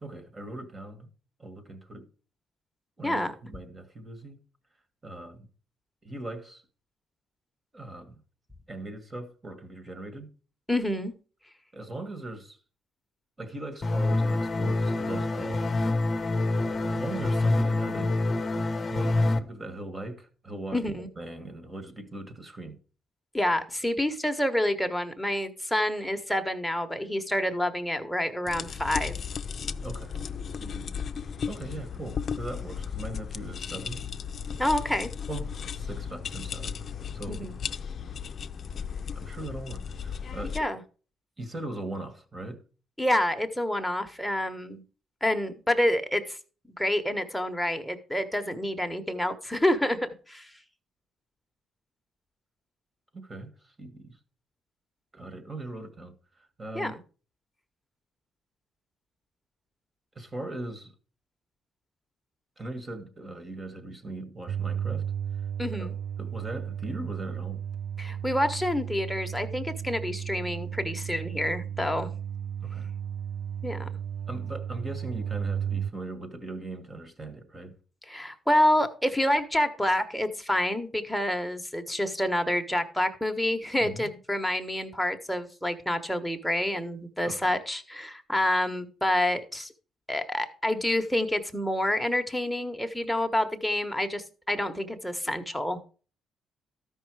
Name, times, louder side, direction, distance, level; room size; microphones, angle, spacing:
voice 1, 0.0-1.1 1.4-2.1 3.0-4.4 5.0-5.5 6.0-6.6 7.7-8.2 8.7-10.3 11.7-12.6 13.4-15.7 16.6-18.2 18.9-22.8 29.8-30.2 31.5-34.0 35.3-37.4 39.2-40.7 41.4-42.6 53.1-54.2 55.1-56.9 60.2-60.9 62.6-65.1 65.3-65.5 65.8-65.9 66.2-67.6 72.6-72.9 74.3-77.8 83.8-84.1 87.3-87.5, right 2 dB, 30° right, 1.8 m, -39 dB
voice 2, 10.7-11.1 20.7-21.1 23.3-29.2 30.6-31.0 34.6-35.1 37.3-37.5 40.5-40.8 43.0-44.8 45.2-46.4 46.8-50.5 56.7-56.9 65.6-65.9 68.0-72.1 73.6-73.9 78.1-89.7 90.1-95.8, left 1 dB, 5° left, 1.2 m, -28 dB
sound 1, 13.8-19.4, left 2 dB, 30° left, 1.0 m, -26 dB
sound 2, 28.5-40.6, left 7 dB, 50° left, 0.5 m, -35 dB
sound 3, 64.5-75.9, right 8 dB, 85° right, 0.4 m, -34 dB
13.0 x 5.6 x 4.9 m
cardioid pair, 90°, 0 cm